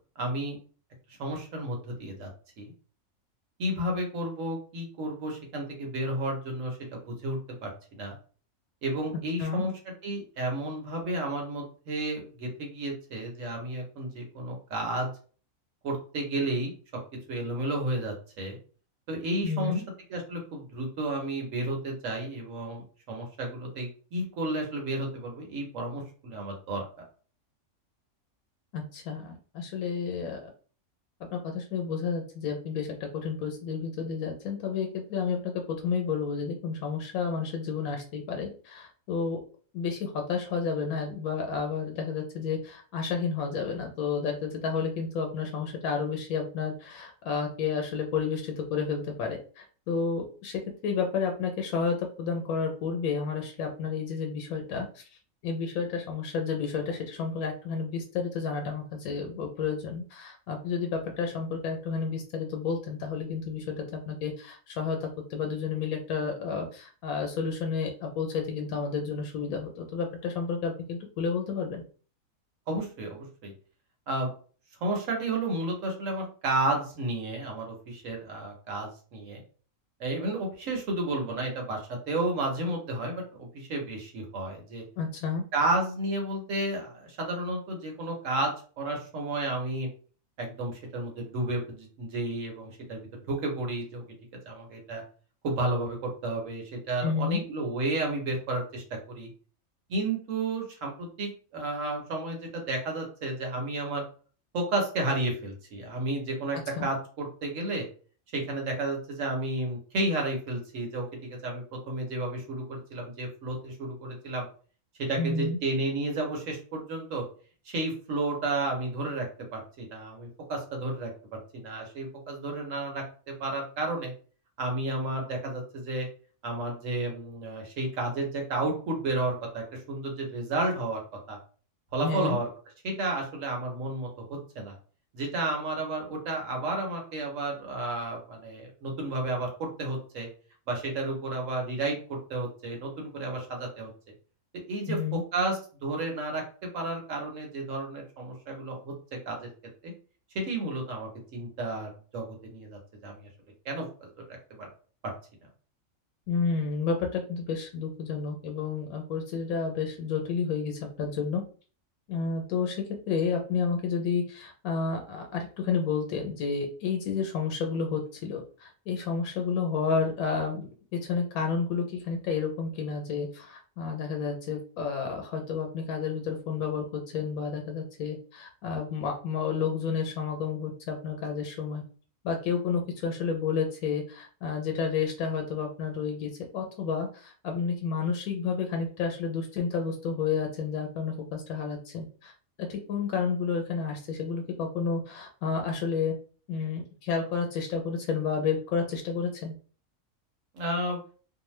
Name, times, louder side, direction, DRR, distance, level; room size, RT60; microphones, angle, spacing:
voice 1, 0.2-0.6 1.2-2.3 2.6-2.7 3.6-7.7 8.0-8.2 8.8-9.7 10.0-15.1 15.8-16.7 17.3-18.6 19.1-19.7 20.1-26.8 72.7-73.5 74.1-74.3 74.8-79.4 80.0-84.8 85.5-89.9 90.4-94.0 94.5-95.0 95.4-99.3 99.9-104.0 104.5-107.9 108.3-114.5 115.1-117.2 117.7-119.3 119.5-124.1 124.6-126.1 126.4-131.0 131.3-131.4 131.9-132.5 132.8-134.7 135.1-140.3 140.7-143.9 144.7-148.9 149.3-149.5 149.8-149.9 150.3-153.3 153.6-154.7 200.5-201.0, right 2 dB, 65° right, 1 dB, 1.1 m, -32 dB
voice 2, 19.4-19.8 28.7-30.4 31.3-39.4 39.7-55.0 55.4-71.8 85.0-85.4 97.0-97.4 106.8-106.9 115.2-115.6 132.0-132.4 144.9-145.2 156.3-161.4 162.1-181.8 182.2-192.3 192.6-196.1 196.5-199.6, left 5 dB, 85° left, 3 dB, 1.1 m, -31 dB
2.7 x 2.1 x 3.0 m, 0.40 s
omnidirectional pair, 1.5 m